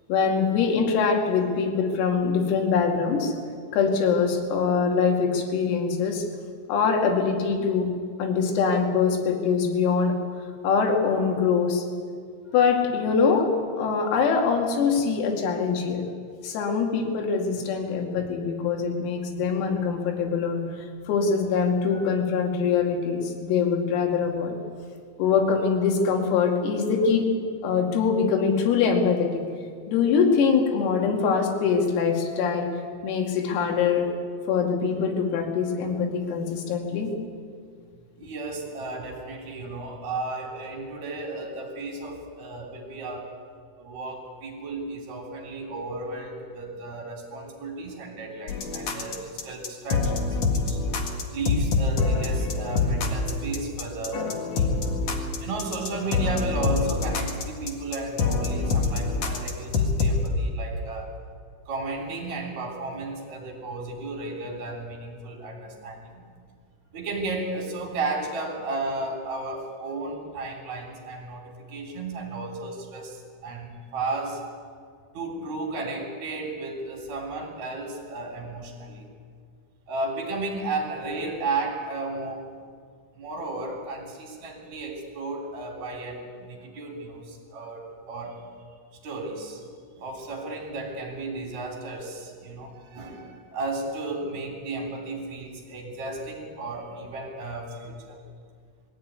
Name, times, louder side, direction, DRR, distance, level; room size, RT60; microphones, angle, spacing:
voice 1, 0.1-3.3 3.7-6.2 6.7-7.9 8.2-10.2 10.6-11.8 12.5-16.0 16.4-24.6 25.2-27.3 27.6-29.4 29.9-32.7 33.0-34.1 34.5-37.1, left 5 dB, 85° left, 2 dB, 5.1 m, -23 dB
voice 2, 38.2-43.3 43.8-50.8 51.3-54.8 55.4-61.1 61.7-66.2 66.9-74.4 75.1-79.1 79.9-82.5 83.1-88.5 89.0-89.7 90.0-98.2, right 2 dB, 40° right, 0 dB, 3.9 m, -34 dB
sound 1, 48.5-60.3, left 4 dB, 65° left, 1.6 m, -25 dB
21.5 x 15.0 x 9.5 m, 2.1 s
omnidirectional pair, 6.0 m